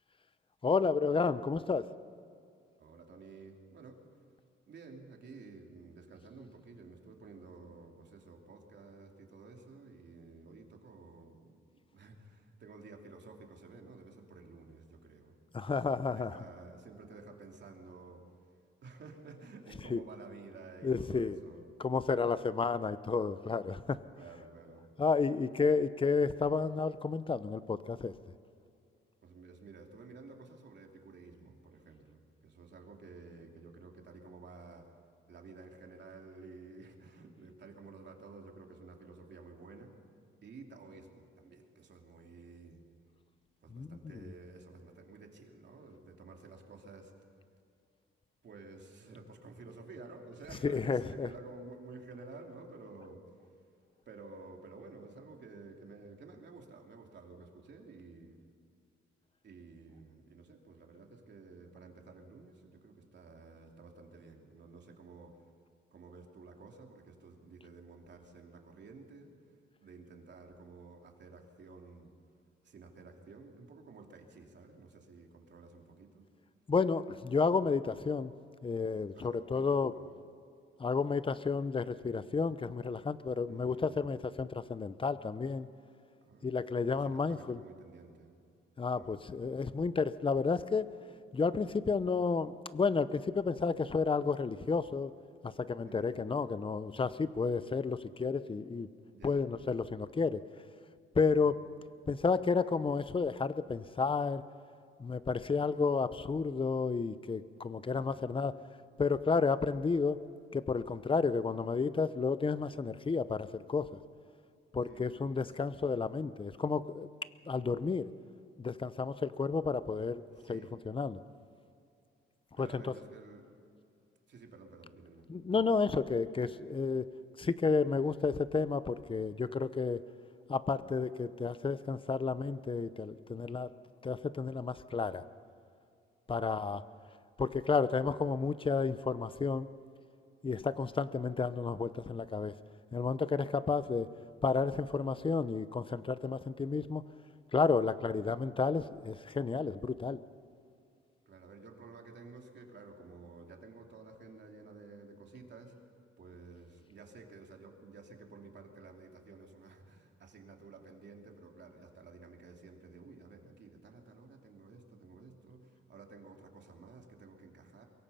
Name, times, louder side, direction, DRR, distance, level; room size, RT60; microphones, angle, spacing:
voice 1, 0.6-1.8 15.5-16.3 19.9-20.0 20.8-21.4 21.8-24.0 25.0-28.1 43.7-44.0 50.6-51.3 76.7-78.3 78.6-79.9 80.8-85.7 86.4-87.6 88.8-90.9 91.3-95.1 95.4-98.9 99.2-100.4 101.1-101.6 102.1-104.4 105.0-108.6 109.0-110.2 110.5-113.9 114.7-117.1 117.5-118.1 118.6-120.2 120.5-121.2 122.6-122.9 125.3-127.1 127.4-130.0 130.5-133.7 134.0-135.2 136.3-136.8 137.4-139.7 140.4-142.5 142.9-144.1 144.4-147.0 147.5-150.2, left 4 dB, 25° left, 14 dB, 0.7 m, -31 dB
voice 2, 2.8-4.0 4.7-15.4 15.7-18.2 18.8-21.6 22.4-22.5 24.2-24.9 29.2-34.8 35.3-39.9 40.4-42.8 43.6-47.3 48.4-53.5 54.1-58.4 59.4-65.5 65.9-69.3 69.8-72.1 72.6-76.2 79.1-80.1 83.5-84.2 86.2-86.5 86.8-88.3 88.9-89.2 95.8-96.3 99.1-99.4 101.3-101.6 107.9-108.3 114.9-115.2 115.5-115.7 120.4-120.8 122.5-123.4 124.3-125.3 148.0-148.3 151.3-155.7 156.2-167.9, right 3 dB, 55° right, 2 dB, 3.0 m, -52 dB
23.0 x 22.5 x 5.7 m, 2.4 s
cardioid pair, 125°, 21 cm